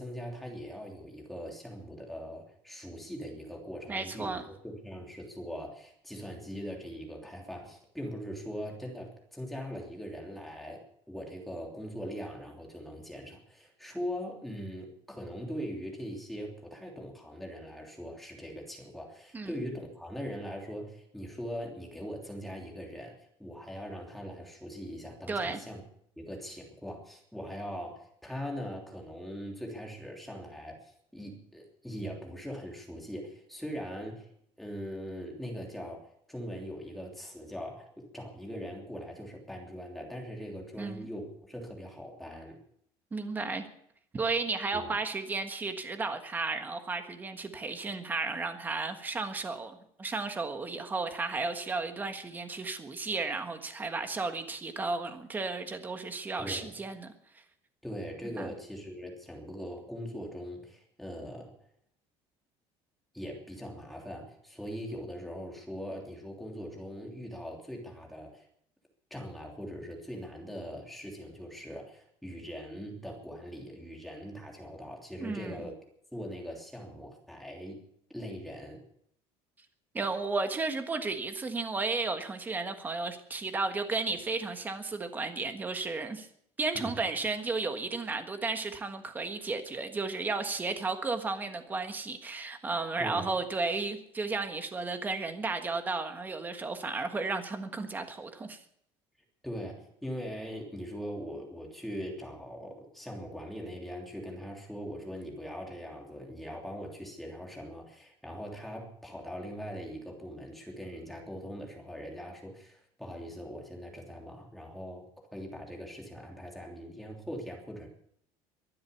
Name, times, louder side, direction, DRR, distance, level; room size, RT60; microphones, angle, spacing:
voice 1, 0.0-10.8 11.1-23.1 23.4-25.8 26.2-30.8 31.1-34.3 34.6-42.6 44.7-44.9 56.4-56.8 57.8-61.5 63.1-68.4 69.1-75.7 76.1-77.8 78.1-78.8 86.7-87.0 93.0-93.3 99.4-115.0 115.3-117.9, equal, ahead, 0 dB, 3.2 m, -41 dB
voice 2, 3.9-4.5 19.3-19.5 25.3-25.6 40.8-41.1 43.1-43.6 44.1-57.1 58.2-58.5 75.2-75.7 79.9-86.3 86.6-98.6, right 3 dB, 15° right, 7 dB, 1.5 m, -33 dB
23.5 x 7.9 x 7.1 m, 0.69 s
cardioid pair, 165°, 11 cm